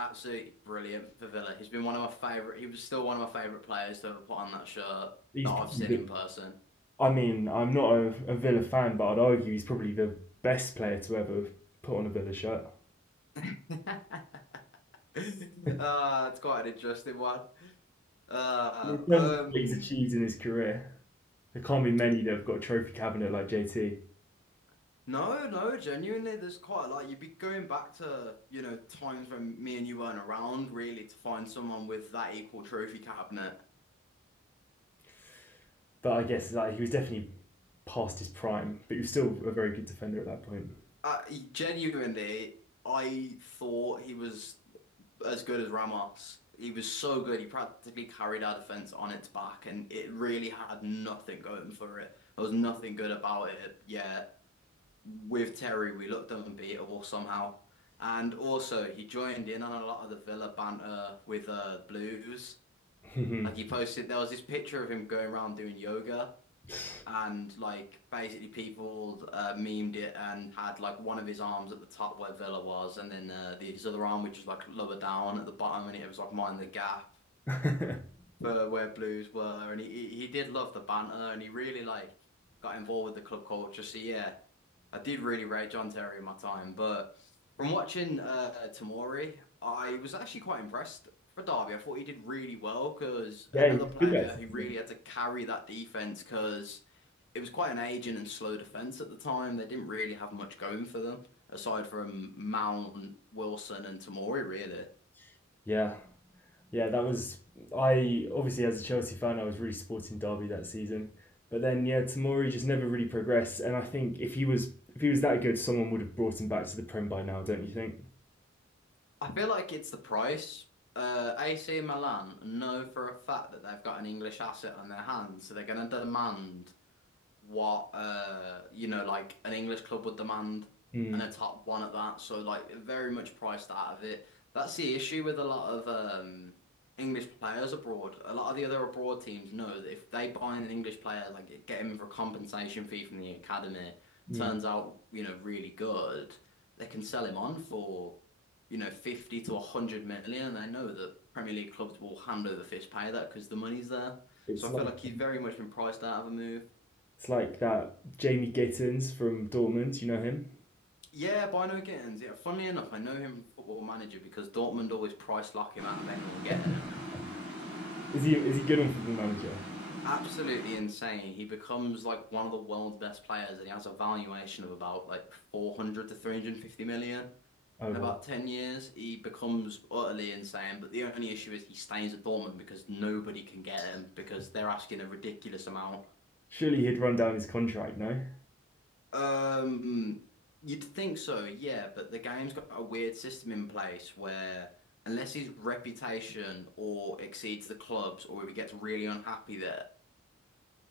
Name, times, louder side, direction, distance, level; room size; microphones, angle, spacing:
voice 1, 0.0-5.1 5.4-6.5 13.3-14.2 15.1-17.7 18.3-19.8 25.1-33.5 41.0-42.5 42.8-44.5 45.2-52.1 52.4-54.2 55.0-57.5 58.0-62.5 63.4-66.3 67.1-67.8 68.1-77.0 78.4-82.1 82.6-84.3 84.9-87.0 87.6-91.0 91.4-96.8 97.3-101.2 101.5-104.9 119.2-120.6 121.0-126.6 127.4-130.6 131.1-134.2 134.5-136.5 137.0-143.9 144.3-146.3 146.8-148.1 148.7-151.1 151.3-154.1 154.6-156.6 161.1-167.0 170.0-177.3 177.9-186.0 189.1-190.1 190.6-194.7 195.1-199.8, left 2 dB, 60° left, 0.8 m, -36 dB
voice 2, 5.3-6.0 7.0-10.2 10.4-11.5 11.8-12.7 15.7-15.8 18.8-20.9 21.5-24.0 35.2-35.4 36.0-37.3 37.9-40.8 63.0-63.5 66.7-67.0 77.5-78.0 93.5-94.3 94.5-94.7 105.7-106.1 106.7-111.1 111.5-118.0 130.9-131.2 144.3-144.5 154.5-154.9 157.2-157.9 158.2-160.5 166.5-166.8 167.1-167.2 168.1-169.6 177.8-178.1 186.5-188.3, equal, 10° left, 0.4 m, -30 dB
sound 1, 165.8-170.8, equal, 10° right, 1.9 m, -41 dB
6.1 x 3.8 x 2.2 m
head